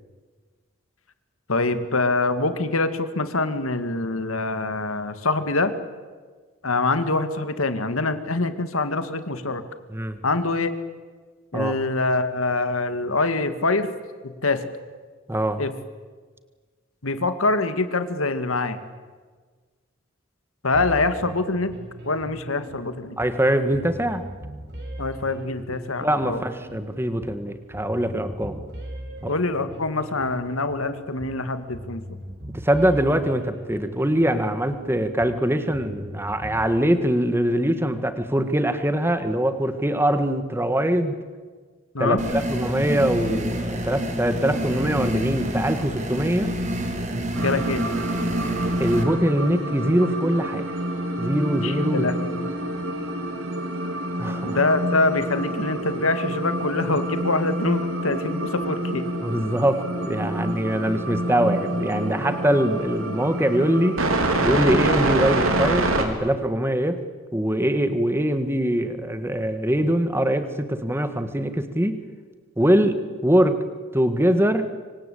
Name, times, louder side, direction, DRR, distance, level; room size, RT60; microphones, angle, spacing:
voice 1, 1.5-5.7 6.6-9.6 10.2-10.7 11.5-13.9 14.2-14.6 15.6-15.7 17.0-18.8 20.6-21.7 22.1-23.2 25.0-26.4 29.3-32.0 41.9-42.2 47.4-47.8 51.6-52.4 54.4-59.1, left 3 dB, 85° left, 10 dB, 2.1 m, -24 dB
voice 2, 15.3-15.6 23.2-24.2 26.0-28.6 29.2-29.3 32.5-41.2 42.0-46.5 48.8-50.6 51.2-52.1 54.2-54.6 59.2-64.0 64.4-67.0 67.3-72.0 72.6-73.6 73.9-74.7, right 1 dB, 10° right, 9 dB, 1.7 m, -23 dB
Jazz Guitar Loop, 20.7-36.7, equal, 50° right, 6.9 m, -39 dB
sound 1, 42.2-49.0, equal, 35° right, 3.0 m, -28 dB
sound 2, 47.3-66.1, right 1 dB, 85° right, 3.7 m, -27 dB
26.0 x 24.5 x 8.6 m, 1.5 s
head